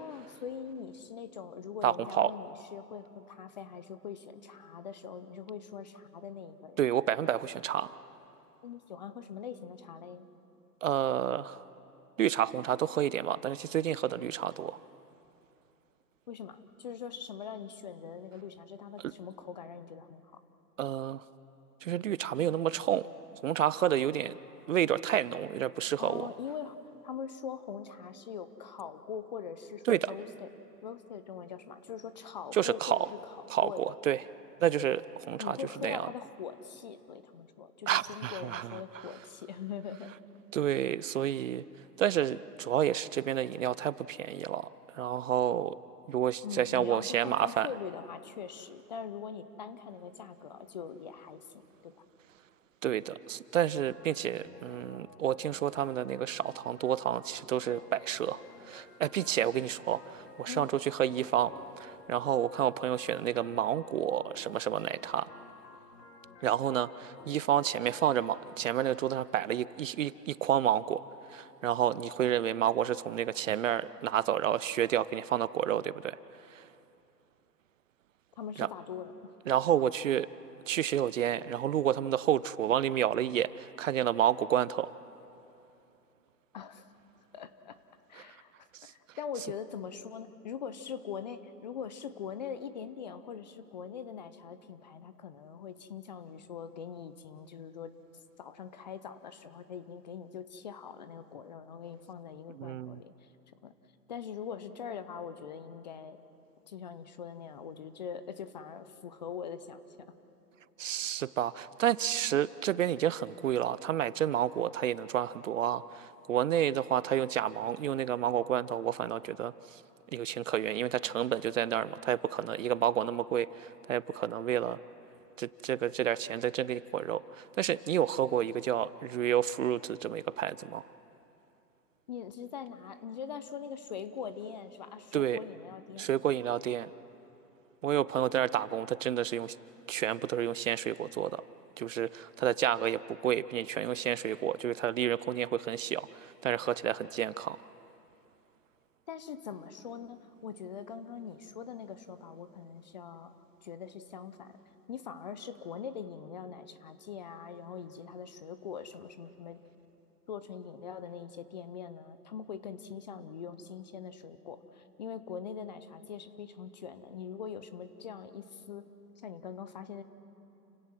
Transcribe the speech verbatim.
哦，所以你是那种如果大红袍。人家问你是会喝咖啡还是会选茶的时候，你是会说茶的那一个人？对，我百分百会选茶。那你喜欢喝什么类型的茶嘞？呃，绿茶、红茶都喝一点吧，但是最近喝的绿茶多。为什么？就是说是什么让你选择那个绿茶？是它的什么口感让你觉得很好？呃，就是绿茶没有那么冲，红茶喝的有点味道太浓，有点不适合我。哦，因为他们说红茶是有烤过，或者是对的 roasted roasted 中文叫什么？就是说炒过，就是烤烤过，对，那就是红茶就是那样。它的火气，所以他们说就是中国人说的火气。对，所以但是主要也是这边的饮料太不便宜了，然后。如果再像我嫌麻烦，汇率的话确实，但是如果你单看那个价格，就也还行，对吧？对的，但是并且，嗯，我听说他们的那个少糖多糖其实都是摆设，哎，并且我跟你说，我上周去喝一方，然后我看我朋友选的那个芒果什么什么奶茶，然后呢，一方前面放着芒，前面那个桌子上摆了一一一一筐芒果。然后你会认为芒果是从那个前面拿走，然后削掉给你放到果肉，对不对？他们是咋做的？然后我去去洗手间，然后路过他们的后厨，往里瞄了一眼，看见了芒果罐头。但我觉得怎么说呢？如果是国内，如果是国内的一点点，或者是国内的奶茶的品牌，它可能会倾向于说，给你已经就是说早上开早的时候，它已经给你就切好了那个果肉，然后给你放在一个罐头里什么的。嗯、但是如果是这儿的话，我觉得应该就像你说的那样，我觉得这就反而符合我的想象。是吧？但其实这边已经很贵了，他买真芒果他也能赚很多啊。国内的话，他用假芒，用那个芒果罐头，我反倒觉得有情可原，因为它成本就在那儿嘛，他也不可能一个芒果那么贵，他也不可能为了这这个这点钱再真给你果肉。但是你有喝过一个叫 Real Fruit 这么一个牌子吗？你是在哪？你是在说那个水果店是吧？对，水果饮料店。我有朋友在那儿打工，他真的是用全部都是用鲜水果做的。就是它的价格也不贵，并且全用鲜水果，就是它的利润空间会很小，但是喝起来很健康。但是怎么说呢？我觉得刚刚你说的那个说法，我可能是要觉得是相反，你反而是国内的饮料奶茶界啊，然后以及它的水果什么什么什么做成饮料的那一些店面呢，他们会更倾向于用新鲜的水果，因为国内的奶茶界是非常卷的，你如果有什么这样一丝像你刚刚发现的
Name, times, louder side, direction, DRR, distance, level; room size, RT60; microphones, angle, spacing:
voice 1, 0.0-6.8 8.6-10.3 16.3-20.2 26.0-26.8 27.0-30.5 30.8-33.9 35.4-40.1 46.4-51.5 51.8-51.9 60.4-60.7 78.4-79.3 86.5-86.8 87.3-87.8 88.1-97.9 98.4-103.3 103.6-103.7 104.1-106.2 106.6-109.8 132.1-136.1 149.1-153.3 153.6-154.6 154.9-159.6 160.3-168.9 169.2-170.0, left 7 dB, 30° left, 12 dB, 0.5 m, -42 dB
voice 2, 1.8-2.3 6.8-7.9 10.8-11.6 12.2-14.8 19.0-19.1 20.8-21.2 21.8-23.1 23.4-24.4 24.7-26.3 29.9-30.0 32.5-33.1 33.5-34.2 34.6-35.6 35.8-36.1 37.9-38.8 40.5-41.6 42.0-44.7 44.9-45.7 46.1-47.7 52.8-58.4 58.7-65.3 66.4-71.0 71.3-76.2 76.5-76.7 78.6-78.7 79.5-80.3 80.7-84.9 102.6-103.0 110.8-119.8 120.1-124.8 125.4-130.9 135.1-135.4 136.0-136.9 137.8-139.6 139.9-141.4 141.8-147.6, right 10 dB, 55° right, 18 dB, 0.5 m, -30 dB
Organ, 53.8-68.8, left 2 dB, 85° left, 3.2 m, -53 dB
29.5 x 17.0 x 6.2 m, 2.8 s
hypercardioid pair, 140°, 49 cm